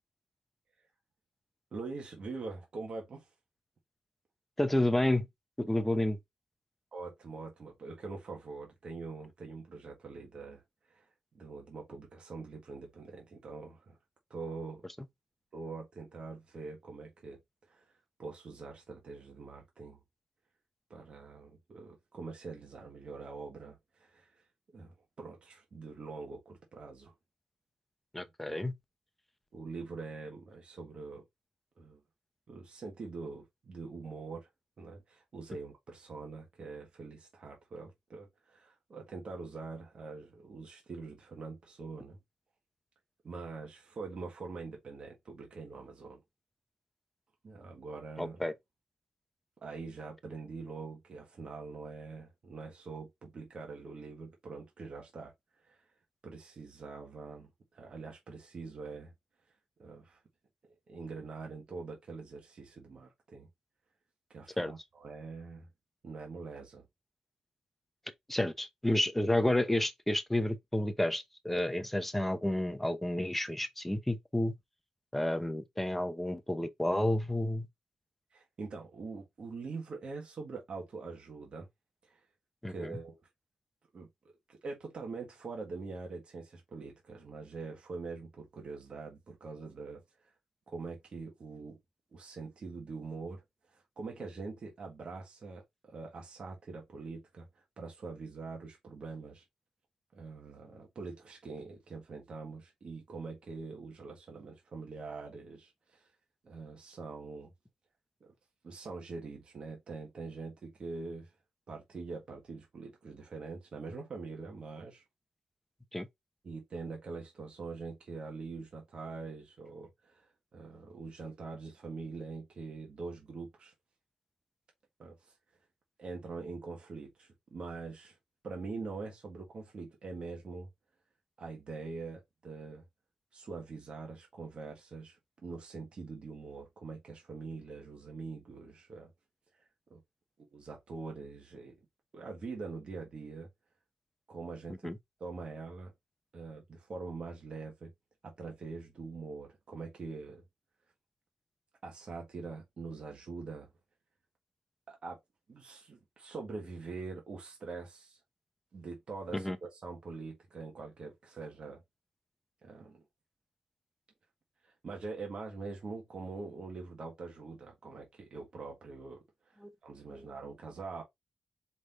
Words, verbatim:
Luís, viva, como vai, pá? Está tudo bem? Tudo Leopoldino? Ótimo, ótimo. Eu quero um favor. Tenho, tenho um projeto ali de, de, uma de uma publicação de livro independente, então estou Força? estou a tentar ver como é que posso usar estratégias de marketing para eh, comercializar melhor a obra, eh, prontos, de longo ou curto prazo. Ok. O livro é mais sobre eh, o sentido de humor, né? Usei uma persona que é Felicity Hartwell, eh, a tentar usar as- os estilos de Fernando Pessoa, né? Mas foi de uma forma independente, publiquei no Amazon. Agora, Ok. aí já aprendi logo que afinal não é, não é só publicar ali o livro que pronto, que já está. Precisava, aliás, preciso é eh, engrenar em todo aquele exercício de marketing, que afinal Certo. não é, não é moleza. Certo. Mas já agora este, este livro que publicaste, eh, insere-se em algum, algum nicho em específico? Ahm, tem algum público-alvo? Então, o, o livro é sobre autoajuda, Uhum. que é totalmente fora da minha área de ciências políticas, mas é, foi mesmo por curiosidade, por causa de como é que o, o sentido de humor, como é que a gente abraça ah, a sátira política para suavizar os problemas ah, políticos que, que enfrentamos e como é que os relacionamentos familiares ah, são, são geridos, né? Tem, tem gente que partilha partidos políticos diferentes na mesma família, mas Sim. e tendo aquelas situações em que ali os natais ou ah, os jantares de família em que dois grupos ah, entram em conflitos. Mas para mim não é sobre o conflito, é mesmo a ideia de suavizar as conversas no sentido de humor. Como é que as famílias, os amigos, ah, os atores, e a vida no dia a dia, como a gente Uhum. toma ela ah, de forma mais leve através do humor. Como é que a sátira nos ajuda a s- sobreviver o stress de toda a Uhum. situação política, em qualquer que seja. ah, mas é, é mais mesmo como um, um livro de autoajuda, como é que eu próprio, vamos imaginar um casal.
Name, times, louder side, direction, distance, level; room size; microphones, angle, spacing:
voice 1, 1.7-3.3 6.9-10.6 10.9-11.0 11.3-14.0 14.3-14.8 15.5-17.9 18.2-20.0 20.9-24.4 24.7-27.1 28.5-28.6 29.5-31.2 31.8-32.0 32.5-34.5 34.8-42.2 43.2-46.2 47.4-48.4 49.6-55.3 55.7-55.8 56.2-59.1 59.8-60.2 60.6-63.5 64.3-65.7 66.0-66.9 78.3-81.7 82.0-82.2 82.7-83.2 83.9-84.1 84.5-90.3 90.7-91.8 92.1-93.4 93.7-99.4 100.1-106.1 106.4-107.5 108.2-108.3 108.6-111.3 111.7-115.0 116.4-123.7 125.0-125.3 126.0-128.2 128.4-130.7 131.4-132.8 133.3-139.1 139.9-140.0 140.5-141.8 142.1-143.5 144.3-144.8 145.2-145.9 146.3-147.9 148.2-150.4 151.8-153.7 154.9-155.2 155.5-158.2 158.7-161.8 162.6-163.0 164.6-171.0, right 4 dB, 55° right, 1.6 m, -44 dB
voice 2, 4.6-5.3 5.6-6.2 28.1-28.7 48.2-48.5 64.6-64.7 68.3-74.5 75.1-77.7 82.6-83.0 115.9-116.1 144.7-144.9 159.3-159.6 169.6-169.7 170.1-170.3, left 1 dB, 10° left, 0.9 m, -30 dB
4.9 x 4.0 x 2.6 m
cardioid pair, 90°, 2 cm